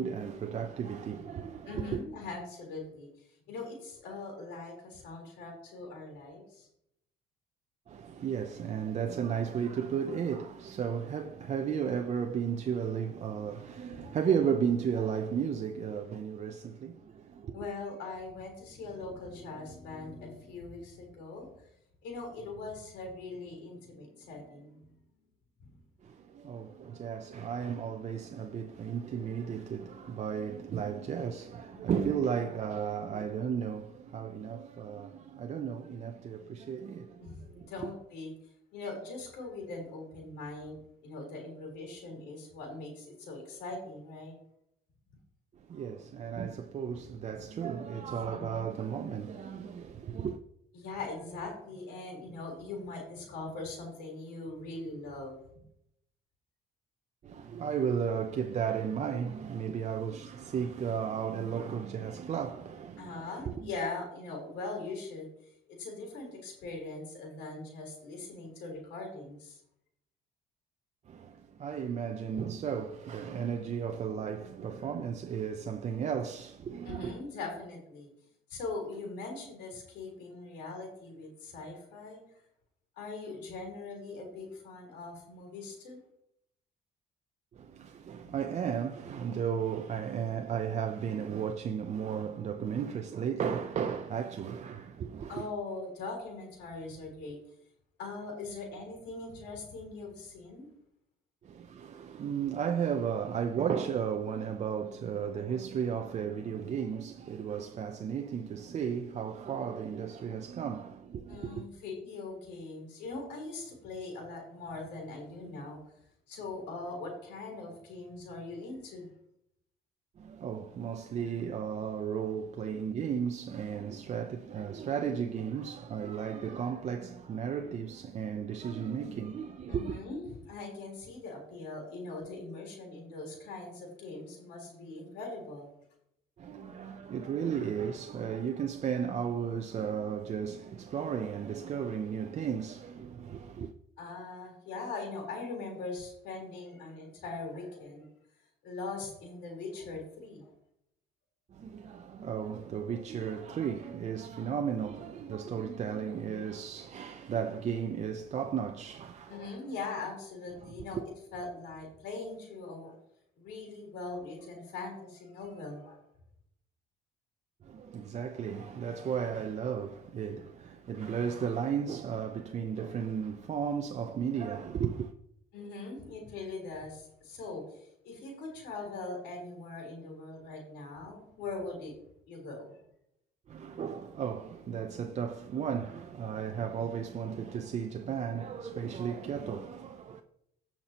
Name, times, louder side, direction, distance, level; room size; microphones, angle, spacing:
voice 1, 0.0-2.0 7.9-17.6 26.0-37.7 45.5-50.4 57.2-63.7 71.1-77.2 87.5-95.5 101.4-111.7 120.2-130.0 136.4-143.7 151.5-159.6 160.5-160.7 167.6-175.1 183.5-190.2, right 7 dB, 40° right, 0.6 m, -34 dB
voice 2, 1.7-6.7 17.5-21.5 22.0-24.8 25.6-25.8 31.7-31.9 37.2-38.3 38.7-44.3 48.0-48.5 50.7-55.4 63.0-65.3 65.7-69.6 76.9-78.1 78.5-82.2 83.0-86.0 95.3-97.4 98.0-100.7 111.3-115.8 116.3-119.1 129.7-135.7 144.0-148.1 148.6-150.5 159.3-161.0 161.3-163.0 163.4-166.0 175.5-181.9 182.3-182.7, left 3 dB, 85° left, 3.9 m, -41 dB
16.5 x 5.9 x 2.9 m
cardioid pair, 110°, 17 cm